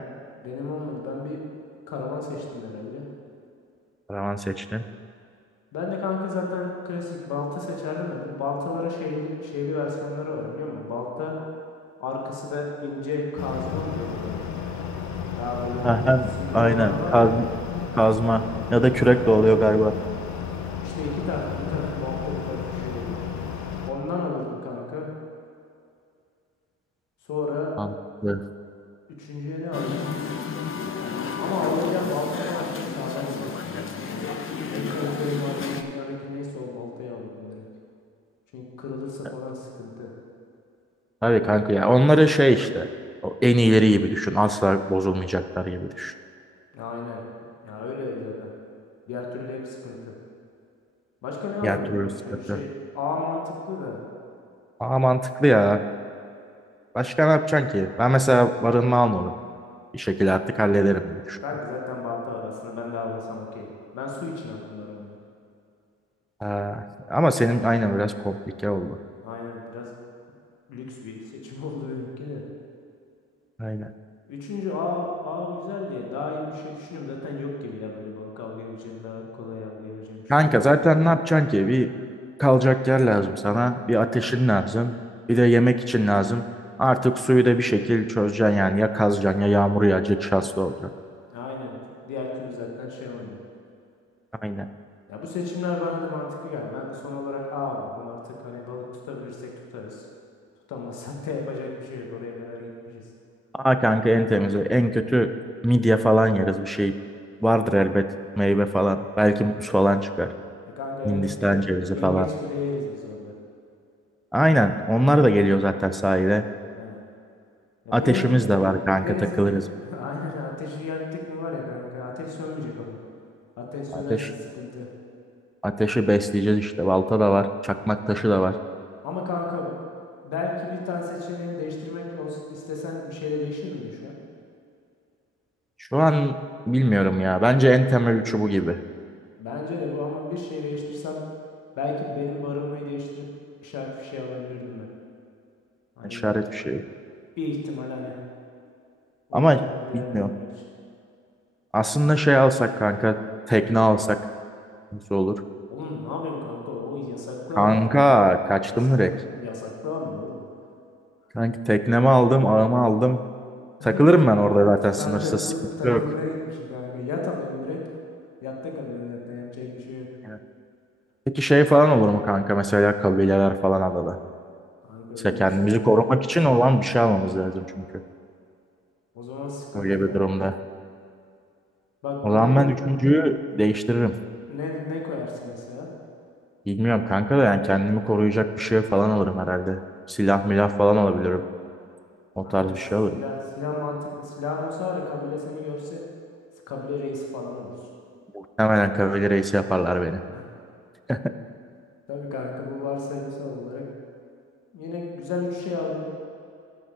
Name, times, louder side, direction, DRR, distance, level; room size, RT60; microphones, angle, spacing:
voice 1, 0.4-1.4 1.9-3.0 5.7-11.4 12.0-14.4 15.4-15.9 16.4-17.3 19.1-19.6 20.8-23.2 23.9-25.1 27.3-27.7 29.2-30.1 31.4-34.3 34.7-37.6 38.5-40.1 46.7-47.2 47.6-48.5 49.1-50.0 51.2-52.7 52.9-54.0 61.4-63.7 63.9-65.2 69.2-69.9 70.7-72.4 74.2-80.5 91.3-91.7 92.1-93.4 95.1-100.0 100.7-103.0 110.8-111.6 111.9-113.3 116.8-117.0 117.8-118.3 118.9-123.0 123.6-124.2 124.5-124.9 129.0-129.7 130.2-134.1 139.4-141.2 141.8-143.2 143.6-144.9 146.0-146.3 147.4-148.2 149.3-150.5 155.7-157.9 158.7-159.0 159.3-160.4 163.8-164.0 165.0-167.8 168.4-170.1 174.8-175.9 179.1-180.5 182.0-182.6 184.5-185.9 192.4-192.8 193.1-196.0 196.7-197.7 200.3-200.5 202.1-203.8 204.7-206.0, left 4 dB, 90° left, 0 dB, 1.5 m, -32 dB
voice 2, 4.1-4.8 15.8-16.3 16.5-17.4 18.0-18.4 18.7-19.9 27.8-27.9 28.2-28.4 41.2-42.9 43.2-46.1 51.6-52.1 52.5-52.6 54.8-55.8 56.9-59.3 59.9-61.4 66.4-69.0 73.6-73.9 80.3-81.9 82.4-84.9 85.3-86.4 86.8-90.9 94.4-94.7 103.6-105.3 105.6-106.9 107.4-108.1 108.4-110.3 111.0-112.3 114.3-116.5 117.9-119.0 119.4-119.6 123.9-124.3 125.6-128.5 135.9-138.8 146.1-146.8 149.3-149.6 149.9-150.3 151.7-153.2 153.5-154.2 155.1-155.4 157.6-159.1 161.3-163.2 163.8-165.2 165.8-166.0 170.2-170.4 171.3-174.2 175.2-177.8 179.7-180.5 182.2-184.1 186.7-189.8 190.1-191.4 192.4-193.2 198.3-200.2 201.1-201.2, equal, ahead, 8 dB, 0.5 m, -20 dB
sound 1, 13.4-23.9, left 7 dB, 70° left, 1.0 m, -32 dB
Musical instrument, 29.7-35.8, left 6 dB, 45° left, 0.8 m, -32 dB
13.5 x 6.4 x 3.7 m, 2.4 s
cardioid pair, 90°, 30 cm